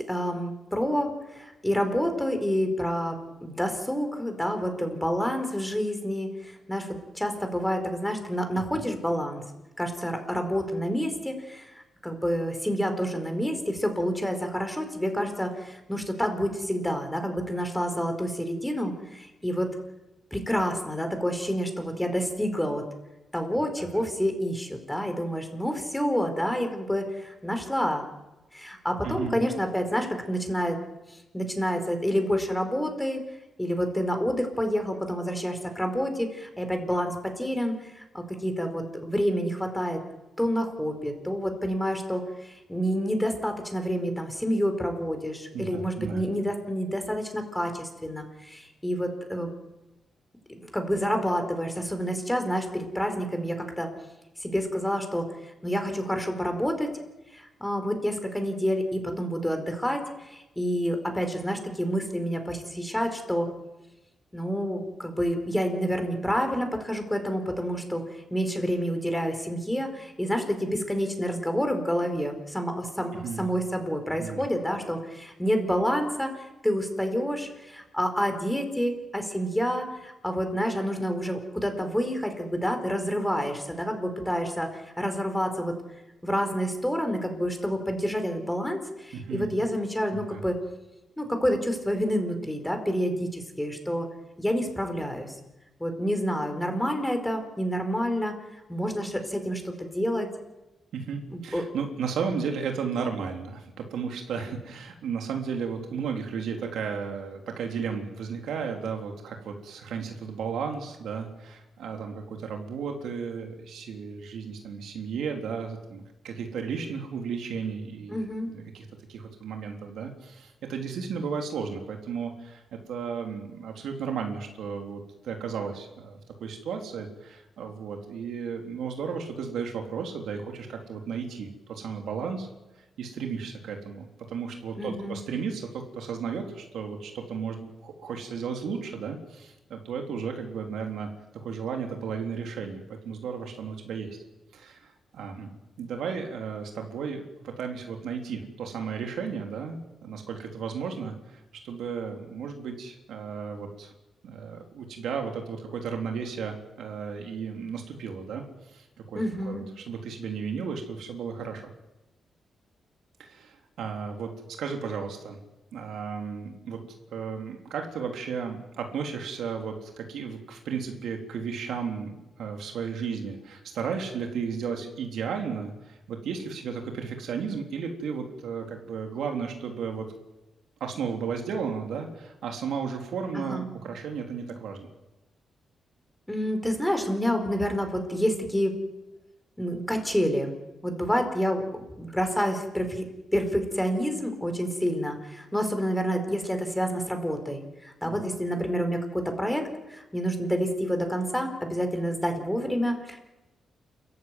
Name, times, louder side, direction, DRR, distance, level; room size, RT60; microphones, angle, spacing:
voice 1, 0.1-6.9 7.1-9.4 9.8-19.7 20.3-22.8 23.3-28.0 28.5-30.8 31.3-33.2 33.6-40.0 40.4-49.5 50.6-53.9 54.4-55.3 55.6-56.9 57.3-63.5 64.3-85.8 86.2-90.6 91.2-94.1 94.4-95.3 95.8-98.3 98.7-100.3 101.3-101.6 118.1-118.5 134.8-135.3 159.1-159.6 183.3-183.7 186.3-188.7 189.6-190.5 190.8-193.0 193.3-203.2, equal, 5° left, 6 dB, 4.7 m, -28 dB
voice 2, 29.0-29.4 45.5-46.2 73.1-73.4 74.1-74.4 89.1-89.5 90.1-90.4 100.9-132.5 133.0-141.1 141.4-144.2 144.5-145.5 145.8-153.9 154.2-158.4 158.7-161.6 163.2-164.3 164.6-165.4 165.7-166.8 167.1-180.1 180.8-184.9 198.0-198.2, right 6 dB, 85° right, 3 dB, 3.5 m, -34 dB
28.5 x 15.0 x 9.4 m, 1.0 s
cardioid pair, 90°, 0 cm